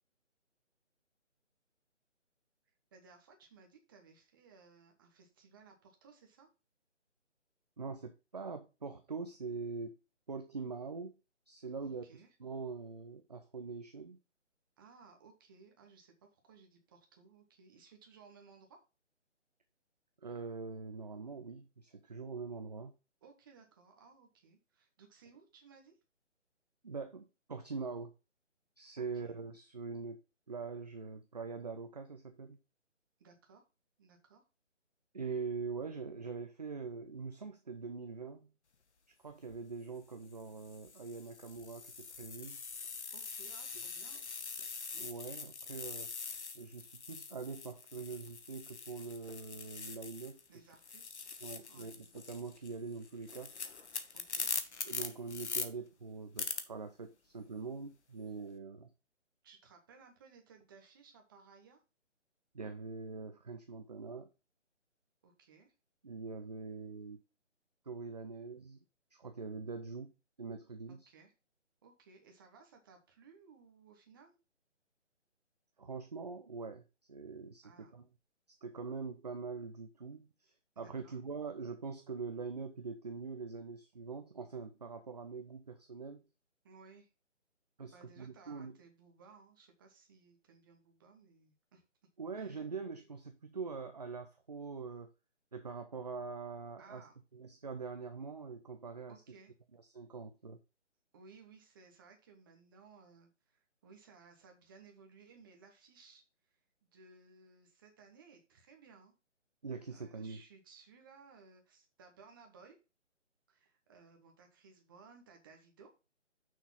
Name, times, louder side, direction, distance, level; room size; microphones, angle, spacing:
voice 1, 2.9-6.5 11.8-12.3 14.8-18.8 23.2-26.0 29.0-29.4 33.2-33.7 34.0-34.5 43.1-44.3 50.5-51.2 51.7-52.0 54.1-54.5 59.4-61.8 65.2-65.7 70.9-71.3 71.8-74.4 77.6-77.9 80.7-81.2 86.6-87.1 87.9-91.8 92.3-92.6 96.8-97.1 99.1-99.5 101.1-106.6 106.9-109.1 109.9-112.8 113.5-115.9, right 5 dB, 20° right, 1.0 m, -60 dB
voice 2, 7.8-10.0 10.3-11.1 11.5-12.0 12.4-14.2 20.2-22.9 26.8-28.1 28.8-30.2 30.5-32.6 35.1-38.5 39.2-42.6 44.9-46.1 46.5-50.6 51.4-53.5 54.9-58.9 62.5-64.3 66.0-67.2 67.9-68.8 69.1-70.1 70.4-71.1 75.8-78.1 78.6-86.2 87.8-88.8 92.2-95.1 95.5-97.0 97.3-99.2 99.9-100.6 109.6-110.4, right 4 dB, 35° right, 0.5 m, -43 dB
sound 1, 39.3-39.6 40.3-50.5 50.7-55.7 56.4-56.6, left 5 dB, 65° left, 1.1 m, -43 dB
6.3 x 4.0 x 5.6 m
figure-of-eight pair, 155°, 37 cm